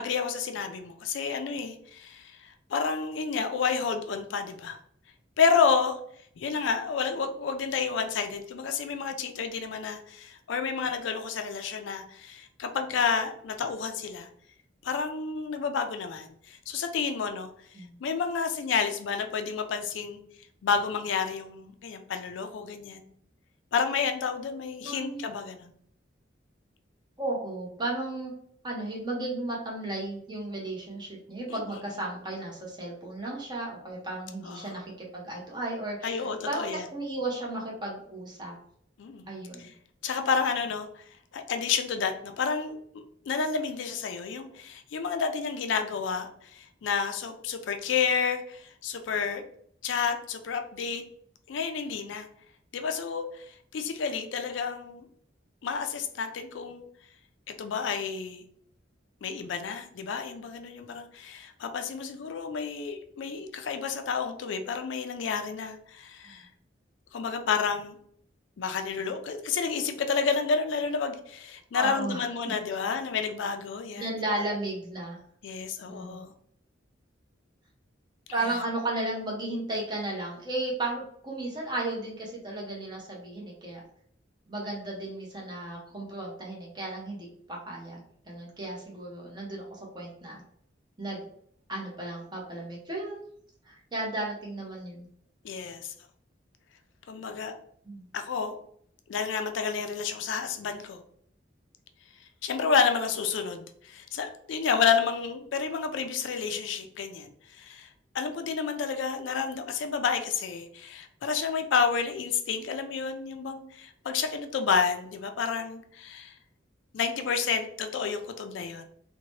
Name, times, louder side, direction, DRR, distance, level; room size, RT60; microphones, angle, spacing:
voice 1, 0.0-4.8 5.4-6.0 6.4-14.3 14.8-17.5 18.0-20.2 20.6-23.1 23.7-25.7 31.5-31.9 34.5-34.7 36.0-36.8 39.0-39.3 39.6-39.7 40.0-41.0 41.3-49.4 49.8-51.0 51.5-52.3 52.7-55.0 55.6-56.8 57.5-58.4 59.2-66.5 67.1-68.0 68.6-74.2 75.4-76.3 95.4-95.9 97.1-97.5 98.1-98.6 99.1-101.0 102.4-107.9 108.1-116.3 116.9-118.9, left 6 dB, 75° left, 6 dB, 0.4 m, -30 dB
voice 2, 24.8-25.3 27.2-28.3 28.6-34.9 35.1-38.5 39.3-39.7 66.2-66.3 71.7-72.5 74.0-75.2 75.8-76.2 78.3-83.8 84.5-90.4 91.0-91.3 91.7-93.2 93.7-95.1 97.8-98.1, right 2 dB, 25° right, -3 dB, 0.8 m, -34 dB
2.7 x 2.1 x 3.0 m, 0.65 s
head